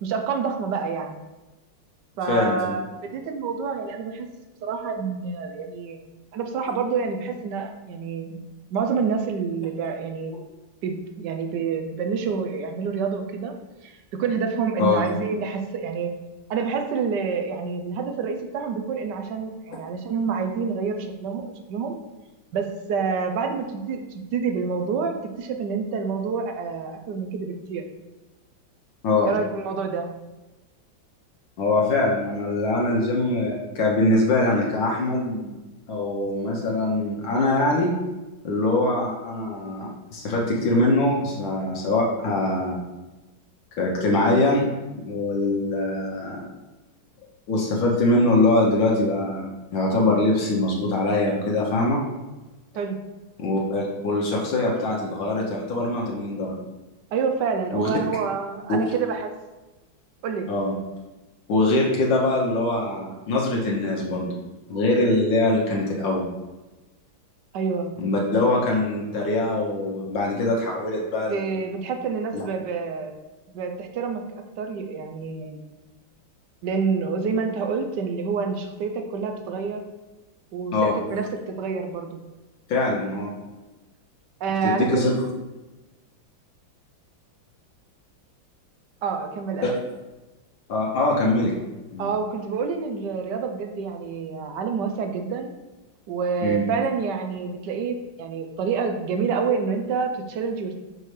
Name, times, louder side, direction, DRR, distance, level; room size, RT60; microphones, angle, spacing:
voice 1, 0.0-1.2 2.2-4.3 4.6-6.0 6.3-8.4 8.7-10.4 10.8-13.5 13.8-16.1 16.5-22.0 22.5-27.8 29.2-30.1 52.7-53.0 57.1-59.3 60.2-60.5 67.5-67.9 71.3-73.1 73.5-75.6 76.6-79.8 80.5-82.1 84.4-85.2 89.0-89.8 92.0-95.5 96.1-100.8, right 5 dB, 70° right, 5 dB, 1.1 m, -28 dB
voice 2, 2.3-2.8 14.8-15.1 29.0-29.3 31.6-35.5 35.9-37.9 38.4-42.8 43.8-44.7 44.9-46.5 47.5-52.0 53.4-56.6 57.7-57.9 60.5-60.7 61.5-64.4 64.7-66.3 68.0-71.4 72.3-72.4 80.7-81.0 82.7-83.3 84.6-85.1 89.6-89.7 90.7-91.5 91.9-92.1 96.4-96.7, left 2 dB, 75° left, -3 dB, 1.6 m, -23 dB
5.5 x 5.5 x 3.2 m, 1.1 s
omnidirectional pair, 2.2 m